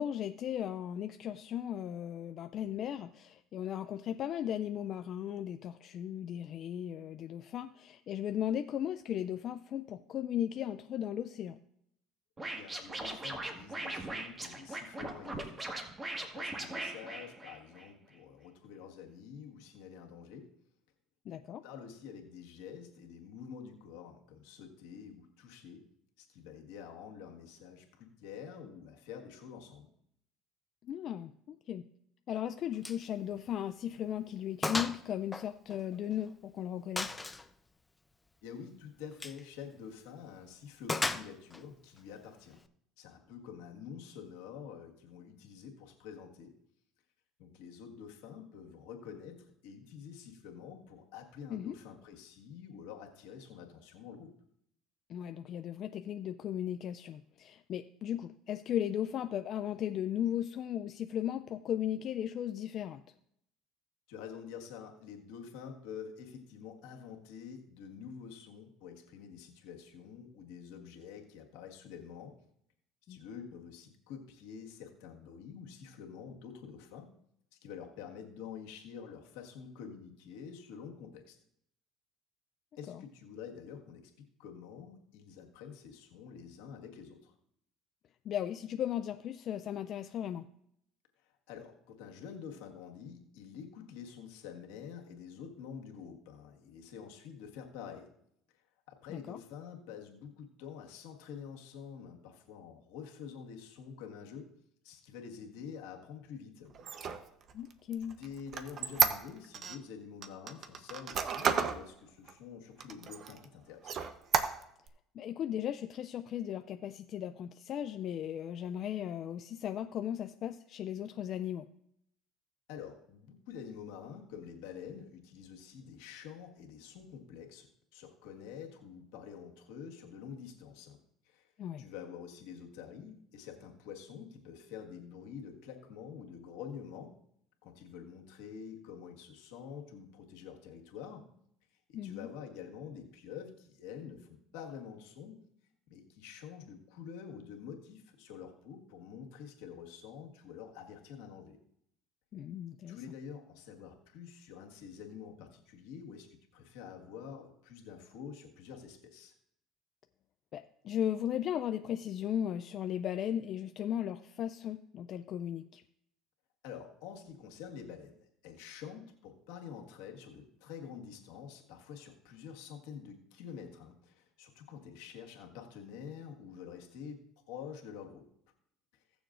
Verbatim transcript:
jour, j'ai été en excursion, heu, bah, en pleine mer et on a rencontré pas mal d'animaux marins, des tortues, des raies, heu, des dauphins et je me demandais comment est-ce que les dauphins font pour communiquer entre eux dans l'océan? Bien, les dauphins utilisent des sons précis comme des cris ou des messages, par exemple, pour euh, retrouver leurs amis ou signaler un danger. Ils D'accord. parlent aussi avec des gestes et des mouvements du corps, hein, comme sauter ou toucher, ce qui va aider à rendre leur message plus clair ou à faire des choses ensemble. Ah, OK. Alors est-ce que du coup chaque dauphin a un sifflement qui lui est unique comme une sorte, heu, de nom pour qu'on le reconnaisse? Et oui, tout à fait, chaque dauphin a un sifflement signature qui lui appartient. C'est un peu comme un nom sonore euh, qu'ils vont utiliser pour se présenter. Donc les autres dauphins peuvent reconnaître et utiliser ce sifflement pour appeler un Mmh. dauphin précis ou alors attirer son attention dans le groupe. Ouais, donc il y a de vraies techniques de communication. Mais du coup, est-ce que les dauphins peuvent inventer de nouveaux sons ou sifflements pour communiquer des choses différentes? Tu as raison de dire ça, hein. Les dauphins peuvent effectivement inventer de nouveaux sons pour exprimer des situations ou des objets qui apparaissent soudainement. Si tu veux, ils peuvent aussi copier certains bruits ou sifflements d'autres dauphins, ce qui va leur permettre d'enrichir leur façon de communiquer selon le contexte. Est-ce que D'accord. tu voudrais d'ailleurs qu'on explique comment ils apprennent ces sons les uns avec les autres? Bien oui, si tu peux m'en dire plus, heu, ça m'intéresserait vraiment. Alors, quand un jeune dauphin grandit, il écoute les sons de sa mère et des autres membres du groupe, hein. Il essaie ensuite de faire pareil. Après, les D'accord. dauphins passent beaucoup de temps à s'entraîner ensemble, hein, parfois en refaisant des sons comme un jeu, ce qui va les aider à apprendre plus vite. Tu OK. t'es d'ailleurs déjà demandé si d'autres animaux marins font ça aussi, ou est-ce que ce sont surtout les dauphins qui t'intéressent? Bah, écoute, déjà, je suis très surprise de leur capacité d'apprentissage, mais heu, j'aimerais, heu, aussi savoir comment ça se passe chez les autres animaux. Alors, beaucoup d'animaux marins, comme les baleines, utilisent aussi des chants et des sons complexes pour se reconnaître ou parler entre eux sur de longues distances, hein. Tu Ouais. vas avoir aussi les otaries et certains poissons qui peuvent faire des bruits de claquements ou de grognements quand ils veulent montrer comment ils se sentent ou protéger leur territoire. Et tu vas Mmh. avoir également des pieuvres qui, elles, ne font pas vraiment de son, mais qui changent de couleur ou de motif sur leur peau pour montrer ce qu'elles ressentent ou alors avertir d'un danger. Mmh, Tu voulais intéressant. d'ailleurs en savoir plus sur un de ces animaux en particulier ou est-ce que tu préfères avoir plus d'infos sur plusieurs espèces? Bah, je voudrais bien avoir des précisions, heu, sur les baleines et justement leur façon dont elles communiquent. Alors, en ce qui concerne les baleines, elles chantent pour parler entre elles sur de très grandes distances, parfois sur plusieurs centaines de kilomètres, hein, surtout quand elles cherchent un partenaire ou veulent rester proches de leur groupe.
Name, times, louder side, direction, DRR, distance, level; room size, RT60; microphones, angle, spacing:
voice 1, 0.0-11.6 21.3-21.6 30.8-31.9 32.3-37.2 51.5-51.8 55.1-63.0 73.1-73.2 82.9-83.0 88.2-90.5 99.1-99.4 107.5-108.2 115.1-121.7 131.6-131.8 141.9-142.3 152.3-153.0 160.5-165.8, left 10 dB, 55° left, 8 dB, 0.4 m, -36 dB
Scratching (performance technique), 12.4-17.9, right 2 dB, 25° right, 1.8 m, -39 dB
voice 2, 12.5-15.8 16.2-20.5 21.3-25.9 26.2-29.9 38.4-42.6 43.0-46.5 47.4-54.3 64.1-72.3 73.1-77.1 77.6-81.4 82.8-87.3 91.5-98.1 98.9-104.5 104.8-106.7 108.2-114.0 122.7-131.0 131.2-131.5 131.8-137.1 137.6-141.3 141.9-145.4 145.9-151.6 152.9-156.3 156.5-159.3 166.6-168.2 168.4-178.3, left 7 dB, 80° left, 1 dB, 1.7 m, -48 dB
Gunshot gunfire, 32.8-33.0 33.4-33.5 34.0-34.1 34.6-35.0 35.3-36.3 37.0-37.5 39.1-39.4 40.9-41.6, left 3 dB, 15° left, 0.6 m, -35 dB
Squeak, 106.7-109.8 110.2-111.8 112.3-112.4 112.8-113.4 113.8-114.9, right 7 dB, 50° right, 0.9 m, -32 dB
17.0 x 7.0 x 2.6 m, 0.73 s
supercardioid pair, 90°, 0 cm